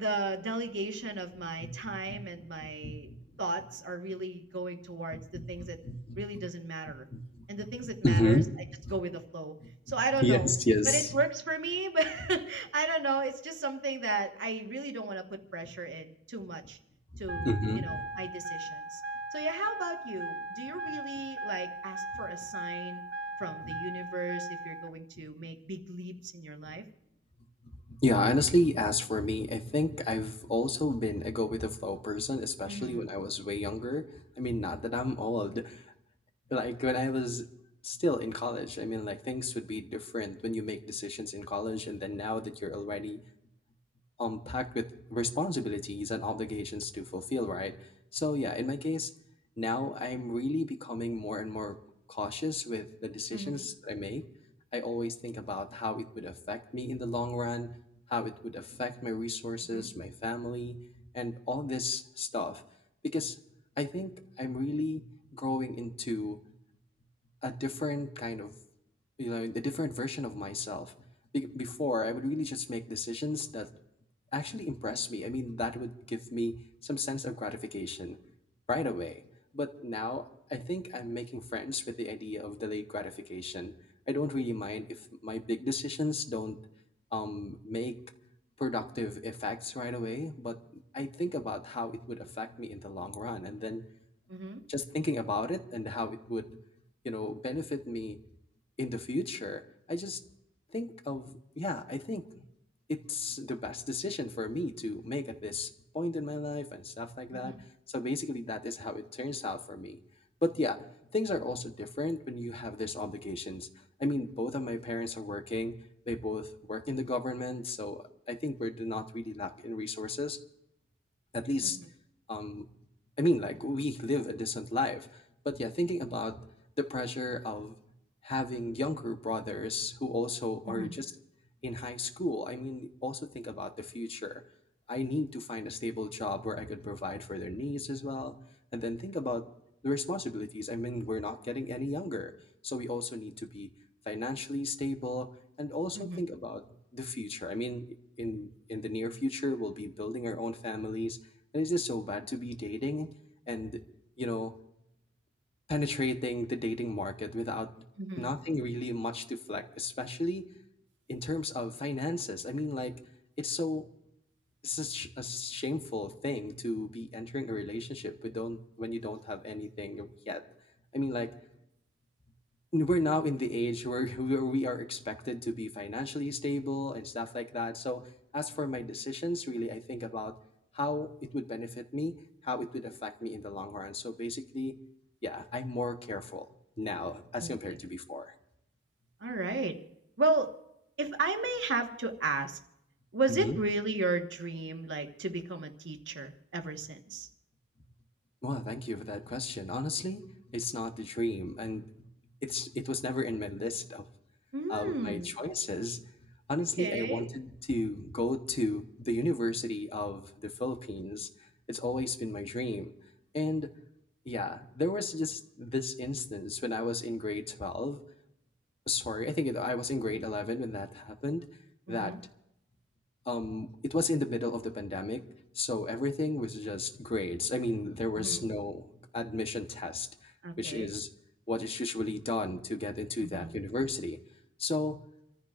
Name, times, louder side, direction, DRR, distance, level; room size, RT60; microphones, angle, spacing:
voice 1, 0.0-3.1 3.4-5.2 5.5-5.8 6.2-7.0 7.5-8.4 8.9-9.6 9.9-10.5 10.8-16.8 17.2-19.0 19.3-23.0 23.4-26.8 32.7-33.1 53.3-53.7 59.7-59.9 94.3-94.6 107.3-107.6 121.6-121.9 130.7-131.0 145.9-146.3 158.0-158.3 187.4-187.8 189.2-189.8 190.2-190.5 191.0-192.6 193.1-197.3 204.5-205.3 206.6-207.3 221.9-222.2 228.1-228.4 230.4-230.9 233.2-233.5, right 3 dB, 90° right, 6 dB, 1.4 m, -34 dB
voice 2, 1.6-3.2 5.1-6.4 7.1-7.2 7.6-8.4 8.8-8.9 9.6-10.0 10.2-11.2 17.1-18.2 23.6-23.8 27.9-34.0 34.4-35.8 36.5-37.5 37.8-43.2 44.2-47.8 48.1-49.1 49.6-51.7 52.1-54.3 54.7-57.8 58.1-60.8 61.1-62.6 63.1-63.3 63.8-64.1 64.4-65.1 65.4-66.4 67.4-68.5 69.2-70.9 71.3-73.7 74.3-76.6 76.9-78.2 78.7-79.1 79.5-80.2 80.5-83.7 84.1-84.9 85.2-86.6 87.1-88.0 88.6-90.6 90.9-93.8 94.7-96.5 97.0-98.2 98.8-99.6 99.9-100.2 100.7-102.4 102.9-105.7 105.9-107.6 107.9-110.0 110.4-110.8 111.1-113.7 114.0-115.7 116.1-120.4 121.3-121.8 122.3-122.6 123.2-125.1 125.4-126.4 126.8-127.7 128.2-131.1 131.6-134.4 134.9-138.4 138.7-139.4 139.8-142.3 142.6-143.7 144.1-145.3 145.6-146.6 146.9-147.8 148.2-151.2 151.5-153.1 153.5-153.8 154.2-154.6 155.7-157.8 158.2-160.4 161.1-162.9 163.4-163.9 164.6-170.4 170.9-171.3 172.7-178.1 178.3-180.3 180.7-182.1 182.4-184.8 185.2-186.4 186.8-188.3 193.3-193.6 198.4-202.1 202.4-204.0 204.7-206.1 206.5-211.3 211.7-212.9 213.3-213.7 214.3-218.0 218.9-221.4 221.9-222.1 223.3-225.3 225.6-228.8 229.1-230.1 230.6-231.1 231.5-234.2 234.6-235.0, left 2 dB, 35° left, 7 dB, 1.0 m, -34 dB
sound 1, 17.3-24.9, right 2 dB, 65° right, 1.1 m, -38 dB
28.5 x 14.5 x 2.5 m, 0.80 s
head